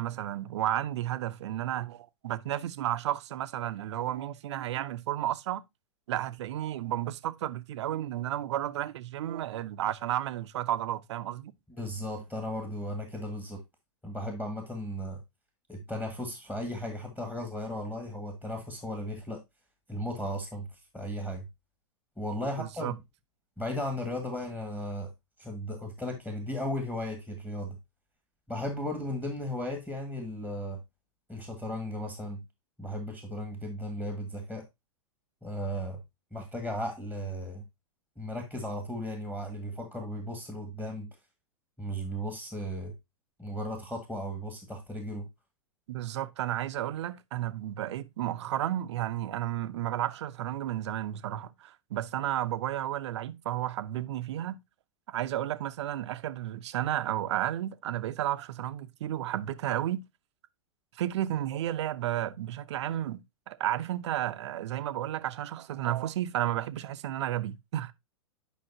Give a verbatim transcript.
مثلا وعندي هدف ان انا بتنافس مع شخص مثلا اللي هو مين فينا هيعمل فورمه اسرع، لا هتلاقيني بنبسط اكتر بكتير قوي من ان انا مجرد رايح الجيم عشان اعمل شويه عضلات. فاهم قصدي؟ بالظبط، انا برضو انا كده بالظبط. بحب عامة التنافس في اي حاجة، حتى لو حاجة صغيرة. والله هو التنافس هو اللي بيخلق المتعة اصلا في اي حاجة. والله حتى بالظبط. بعيدا عن الرياضة بقى، يعني انا في- قلت لك يعني دي اول هوايتي الرياضة. بحب برضو من ضمن هواياتي يعني ال- الشطرنج مثلا. بحب الشطرنج جدا، لعبة ذكاء. آه، محتاجة عقل آه، مركز على طول يعني، وعقل بيفكر وبيبص لقدام، مش بيبص آه، مجرد خطوة أو بيبص تحت رجله. بالظبط، انا عايز اقول لك انا بقيت مؤخرا، يعني انا م- ما بلعبش شطرنج من زمان بصراحه، بس انا بابايا هو اللي لعيب فهو حببني فيها. عايز اقول لك مثلا اخر سنه او اقل انا بقيت العب شطرنج كتير وحبيتها قوي. فكره ان هي لعبه بشكل عام، عارف انت، زي ما بقول لك عشان شخص تنافسي فانا ما بحبش احس ان انا غبي.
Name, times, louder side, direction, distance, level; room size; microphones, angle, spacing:
voice 1, 0.0-5.6 6.1-11.5 22.6-22.9 45.9-54.6 55.1-60.0 60.9-67.9, right 12 dB, 60° right, 0.7 m, -32 dB
voice 2, 11.8-13.6 14.0-15.2 15.7-19.4 19.9-20.7 20.9-21.5 22.2-23.0 23.6-25.1 25.4-27.8 28.5-30.8 31.3-32.4 32.8-34.6 35.4-36.0 36.3-37.6 38.2-41.1 41.8-42.9 43.4-45.3, equal, 5° left, 1.8 m, -35 dB
10.0 x 5.5 x 2.8 m
figure-of-eight pair, 105°, 17 cm